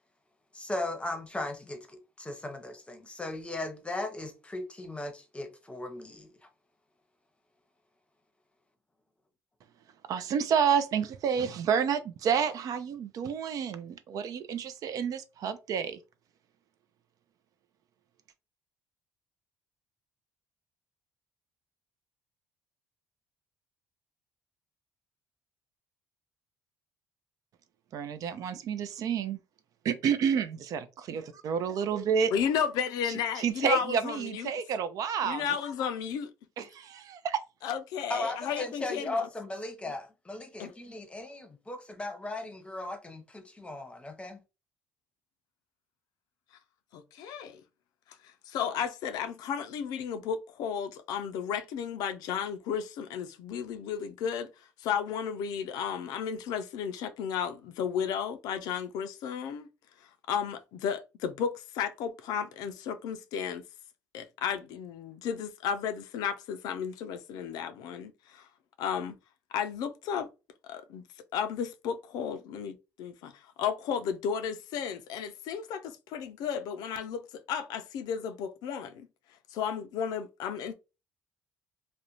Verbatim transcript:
So I'm trying to get to, get to some of those things. So yeah, that is pretty much it for me. Awesome sauce. Thank you, Faith. Bernadette, how you doing? What are you interested in this pub day? Bernadette wants me to sing. Just gotta clear the throat a little bit. Well, you know better than that. She, she take, I, I mean, you taking a while. You know I was on mute. Okay. Oh, I'm going to tell you also, Malika. Malika, if you need any books about writing, girl, I can put you on, okay? Okay. So I said I'm currently reading a book called um The Reckoning by John Grisham, and it's really, really good. So I want to read, um, I'm interested in checking out The Widow by John Grisham. Um, the the book Psychopomp and Circumstance. I did this. I read the synopsis. I'm interested in that one. Um, I looked up uh, um this book called let me let me find oh called The Daughter's Sins, and it seems like it's pretty good. But when I looked it up, I see there's a book one. So I'm gonna I'm in.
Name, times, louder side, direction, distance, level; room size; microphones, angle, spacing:
voice 1, 0.5-6.5 38.1-44.4, left 2 dB, 15° left, 0.7 m, -37 dB
voice 2, 10.1-16.0 27.9-29.4 29.8-32.3 33.0-35.4 36.6-37.4, right 7 dB, 60° right, 0.4 m, -29 dB
voice 3, 32.3-34.5 35.2-36.3 37.6-39.3 40.6-40.7 46.9-47.6 48.2-59.7 60.3-63.6 64.1-68.5 68.8-69.2 69.5-70.3 70.6-71.0 71.3-79.1 79.5-80.7, left 7 dB, 75° left, 0.4 m, -33 dB
2.5 x 2.1 x 2.9 m
supercardioid pair, 70°, 7 cm